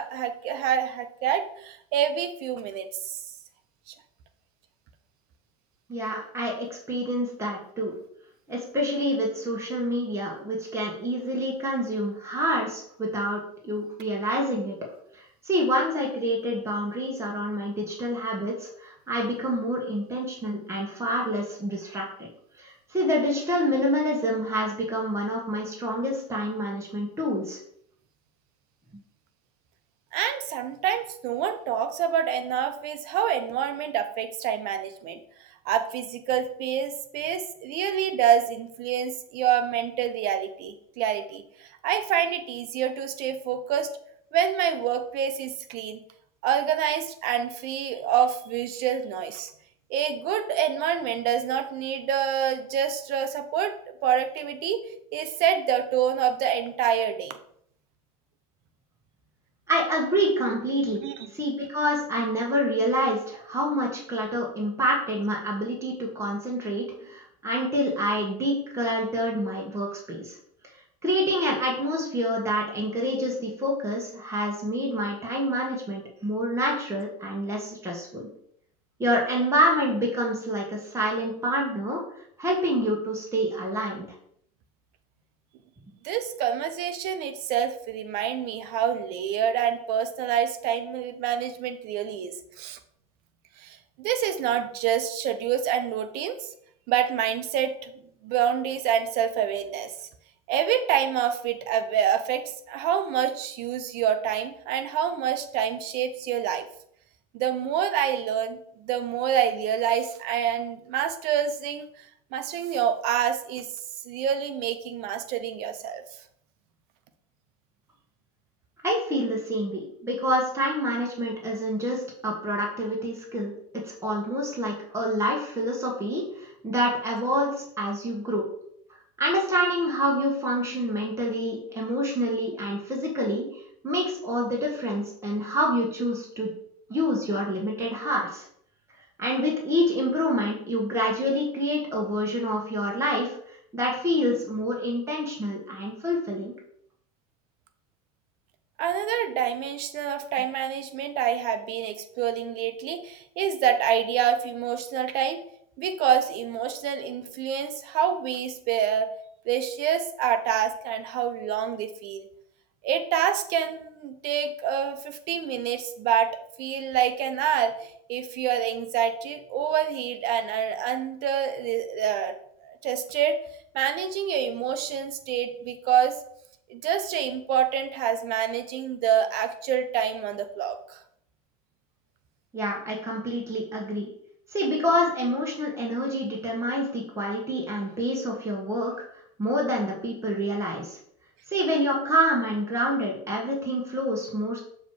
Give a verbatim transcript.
hack, hack, haircut every few minutes. Yeah, I experienced that too, especially with social media, which can easily consume hours without you realizing it. See, once I created boundaries around my digital habits, I become more intentional and far less distracted. See, the digital minimalism has become one of my strongest time management tools. And sometimes no one talks about enough is how environment affects time management. Our physical space, space really does influence your mental reality, clarity. I find it easier to stay focused when my workplace is clean, organized, and free of visual noise. A good environment does not need uh, just uh, support productivity, it set the tone of the entire day. I agree completely. See, because I never realized how much clutter impacted my ability to concentrate until I decluttered my workspace. Creating an atmosphere that encourages the focus has made my time management more natural and less stressful. Your environment becomes like a silent partner helping you to stay aligned. This conversation itself remind me how layered and personalized time management really is. This is not just schedules and routines, but mindset, boundaries, and self-awareness. Every time of it awa- affects how much you use your time and how much time shapes your life. The more I learn, the more I realize, and mastering mastering your hours is really making mastering yourself. I feel the same way because time management isn't just a productivity skill, it's almost like a life philosophy that evolves as you grow. Understanding how you function mentally, emotionally, and physically makes all the difference in how you choose to use your limited hours. And with each improvement, you gradually create a version of your life that feels more intentional and fulfilling. Another dimension of time management I have been exploring lately is that idea of emotional time because emotional influence how we spare precious our task and how long they feel. A task can take uh, fifty minutes but feel like an hour if you are anxiety, overheat, and are under uh, tested. Managing your emotion state because just as important as managing the actual time on the clock. Yeah, I completely agree. See, because emotional energy determines the quality and pace of your work more than the people realize. See, when you're calm and grounded, everything flows more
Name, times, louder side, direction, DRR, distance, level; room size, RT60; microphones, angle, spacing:
voice 1, 0.0-2.9 3.9-4.0 30.1-35.2 35.6-43.9 44.3-46.0 46.4-49.5 49.9-57.3 60.8-61.1 86.0-92.8 93.6-96.5 96.9-97.9 98.2-99.9 100.5-106.7 107.3-111.9 112.3-113.7 114.1-116.0 148.8-155.4 155.8-159.1 159.5-162.2 162.8-172.3 172.6-173.4 173.7-176.2 176.7-181.0, right 9 dB, 60° right, 9 dB, 0.8 m, -27 dB
voice 2, 5.9-7.9 8.5-14.8 15.1-22.3 22.6-27.6 59.7-61.0 61.3-70.4 71.0-78.3 79.0-82.0 82.4-84.1 118.8-123.5 123.8-128.5 129.2-136.5 136.9-138.4 139.2-146.5 182.5-184.1 184.5-189.0 189.4-191.0 191.5-194.6, equal, 15° right, -1 dB, 1.7 m, -27 dB
6.7 x 3.2 x 4.7 m, 0.67 s
hypercardioid pair, 90°, 19 cm